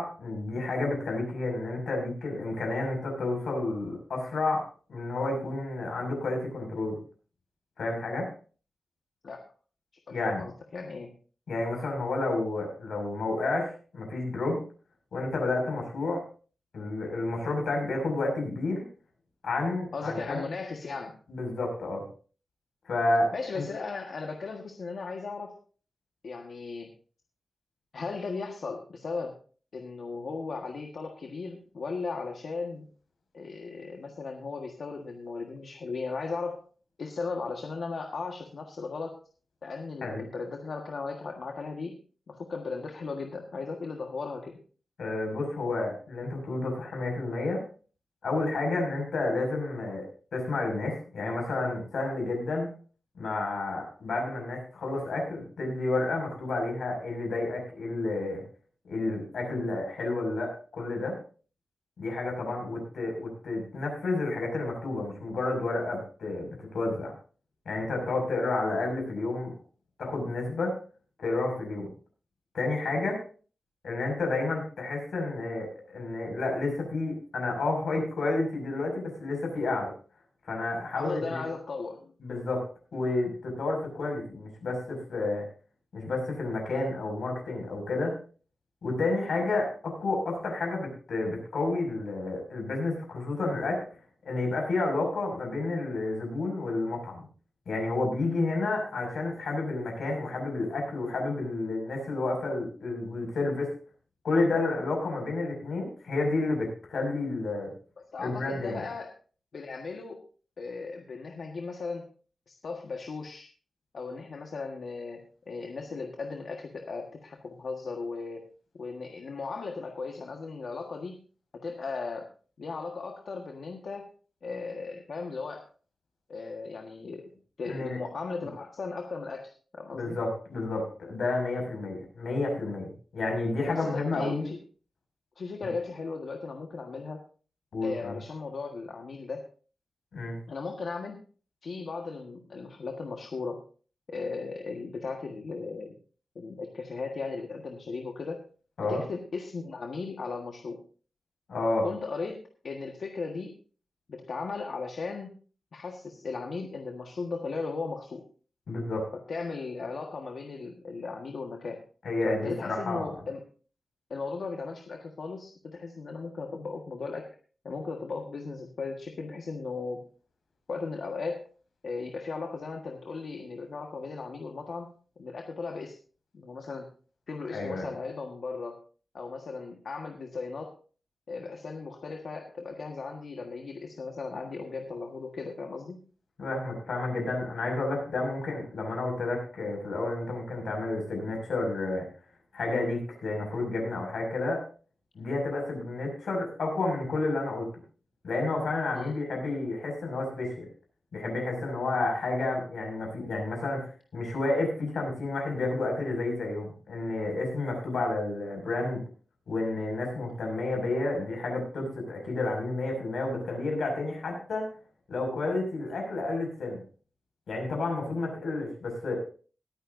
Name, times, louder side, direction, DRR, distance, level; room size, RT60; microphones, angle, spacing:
voice 1, 0.0-7.0 7.8-8.3 10.1-10.4 11.5-14.6 15.1-16.2 16.7-18.8 19.4-20.4 21.3-22.0 22.9-23.3 23.5-23.6 40.0-40.2 45.0-47.6 48.2-50.1 50.3-52.7 53.2-58.4 58.9-61.2 62.0-67.1 67.7-69.5 70.0-70.8 71.2-71.9 72.5-73.2 73.8-79.9 80.5-81.4 82.2-82.6 82.9-85.4 85.9-88.1 88.8-93.8 94.2-97.2 97.7-103.7 104.2-107.7 108.2-108.9 127.6-128.0 128.4-128.5 129.9-132.9 133.1-134.4 137.7-138.2 140.1-140.4 148.8-149.0 151.5-151.9 158.7-159.1 162.0-163.1 177.5-177.9 186.4-192.1 192.5-194.6 195.1-197.7 198.2-200.7 201.1-203.8 204.1-209.0 209.5-214.7 215.1-216.8 217.5-219.1, left 2 dB, 85° left, 2 dB, 6.0 m, -30 dB
voice 2, 10.1-11.1 19.9-21.1 23.3-25.6 26.2-26.9 27.9-29.4 29.7-32.8 33.3-36.6 37.0-39.1 39.6-41.9 42.3-44.6 62.6-62.8 80.9-82.1 108.1-109.1 109.5-110.2 110.6-112.0 112.5-113.5 113.9-118.5 118.7-121.2 121.6-122.3 122.6-124.1 124.4-125.6 126.3-127.2 127.6-130.2 133.7-134.6 135.4-137.2 137.8-139.4 140.5-141.2 141.6-143.6 144.1-145.9 146.3-148.4 148.9-150.8 151.8-153.5 154.1-155.3 155.7-158.2 159.1-161.8 162.2-163.4 164.1-167.3 167.6-170.0 170.7-171.4 171.8-174.9 175.2-175.9 176.3-176.9 177.3-178.8 179.1-180.7 181.3-186.0 198.9-199.1 202.0-202.1, left 4 dB, 65° left, 2 dB, 1.5 m, -37 dB
21.5 x 9.7 x 2.7 m, 0.39 s
wide cardioid pair, 115°, 0 cm